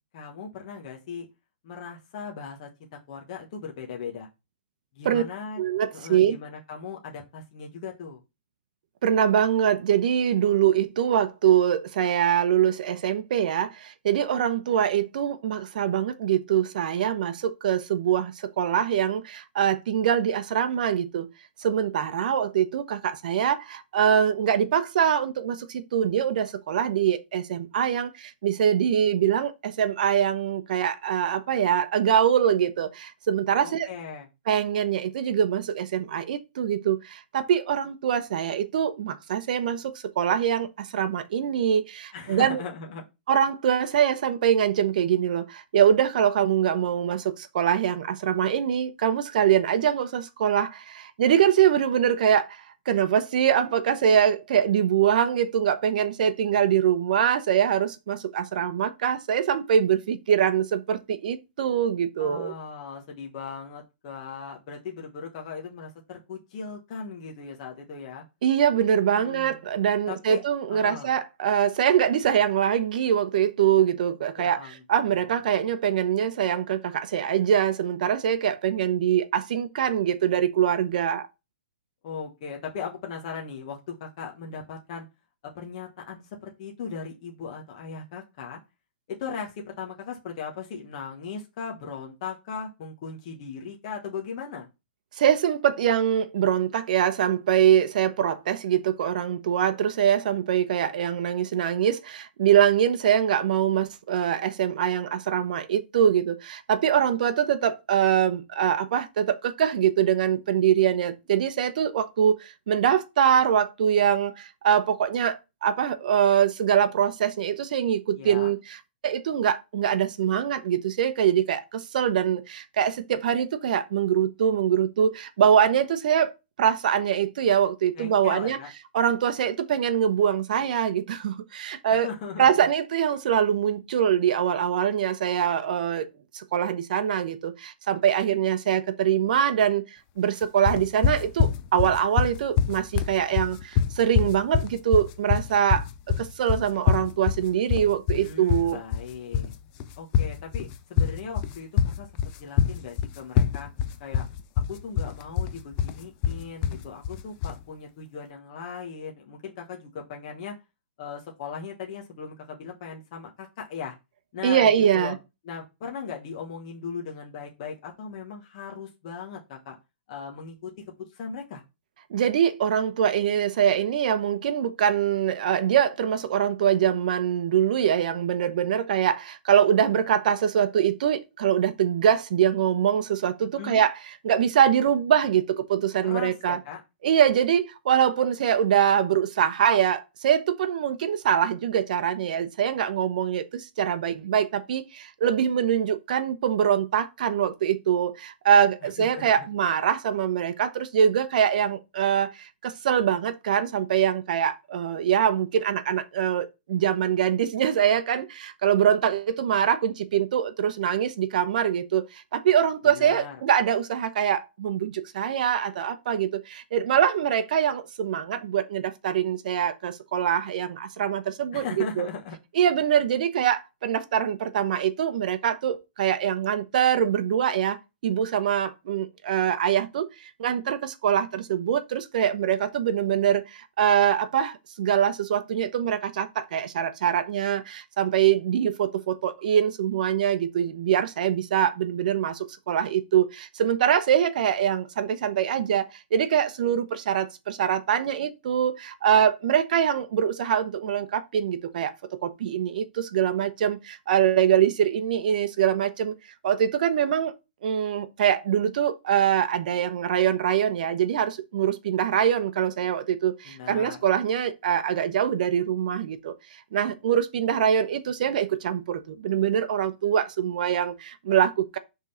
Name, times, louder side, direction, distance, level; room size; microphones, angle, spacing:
voice 1, 0.1-1.3 1.6-2.7 3.1-4.3 4.9-5.6 5.9-8.2 33.6-34.3 42.1-43.0 62.2-68.2 69.2-69.6 70.1-70.4 70.7-71.1 74.4-75.4 82.0-85.1 85.4-88.6 89.1-94.7 118.1-118.5 128.0-128.7 131.9-132.5 148.1-149.5 150.0-152.1 152.4-153.7 154.0-154.3 154.7-160.5 161.0-163.9 164.3-165.2 165.4-169.7 170.1-170.7 171.0-171.6 183.6-183.8 186.0-186.8 199.0-199.5 212.8-213.4 221.5-222.4 263.4-264.0, left 6 dB, 35° left, 1.3 m, -38 dB
voice 2, 5.6-6.4 9.0-21.3 21.6-33.9 34.5-42.6 43.3-62.5 68.4-81.3 95.2-118.8 119.0-126.3 126.6-128.6 128.9-132.1 132.4-136.1 136.3-139.8 140.2-148.8 164.4-165.2 172.1-184.0 184.2-186.6 187.0-222.1 222.5-227.8 228.0-251.9 252.2-256.2 256.4-257.3 257.6-266.3 266.7-271.8, right 9 dB, 45° right, 0.8 m, -23 dB
sound 1, 140.7-157.6, left 8 dB, 20° left, 0.4 m, -25 dB
5.4 x 3.9 x 5.6 m
hypercardioid pair, 170°, 6 cm